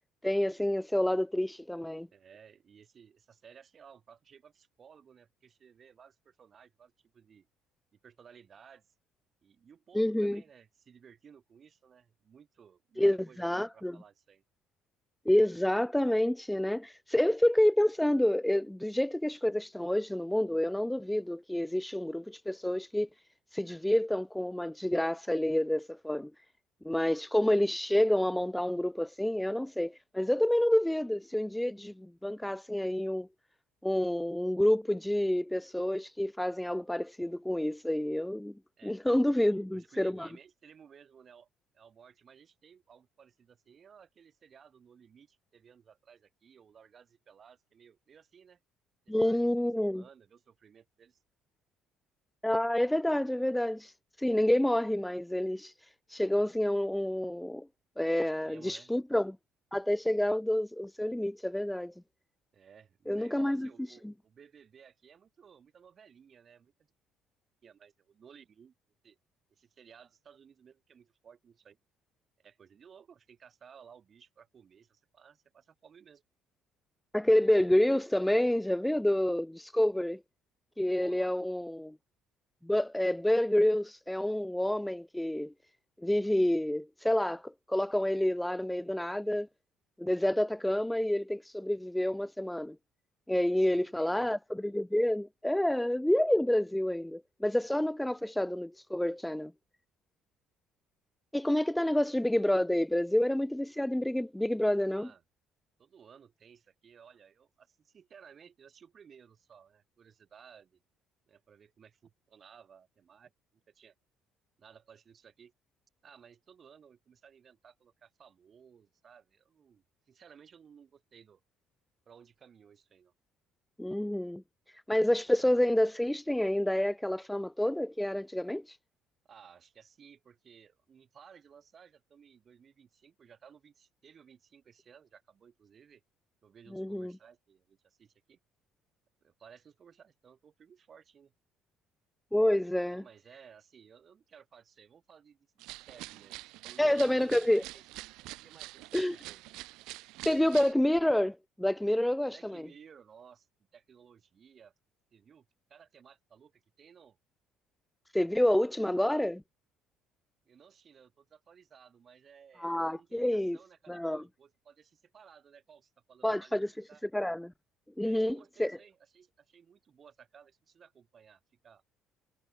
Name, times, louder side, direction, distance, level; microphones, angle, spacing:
voice 1, 0.2-2.1 9.9-10.4 13.0-14.0 15.3-23.1 23.5-26.4 26.8-33.3 33.8-38.5 38.8-40.3 49.1-50.0 52.4-57.7 58.0-59.4 59.7-61.9 63.1-63.7 64.0-64.1 77.1-80.2 80.8-82.0 82.6-85.5 86.0-89.5 90.0-92.8 93.3-99.5 101.3-105.1 123.8-124.4 124.7-128.8 136.7-137.1 142.3-143.0 146.8-147.6 148.9-149.2 150.2-152.7 158.1-159.4 162.6-163.6 163.9-164.2 166.2-166.7 167.1-167.5 168.0-168.8, left 1 dB, 5° left, 0.7 m, -28 dB
voice 2, 2.1-7.5 7.9-8.8 9.4-14.4 38.8-39.0 39.3-41.5 41.7-48.6 49.1-51.2 58.1-58.9 62.5-66.7 67.6-68.7 69.0-69.2 69.5-71.8 72.4-76.2 81.0-81.4 93.5-94.3 104.9-105.2 105.8-110.8 111.3-113.3 113.7-113.9 114.6-115.5 116.0-121.4 122.1-123.1 129.2-136.0 136.4-138.4 139.2-141.3 142.9-147.8 148.4-149.4 152.3-153.5 153.7-154.7 155.1-157.2 160.4-167.0 168.0-171.9, right 7 dB, 30° right, 6.1 m, -58 dB
sound 1, 145.6-150.7, right 20 dB, 85° right, 1.2 m, -46 dB
cardioid pair, 180°, 0 cm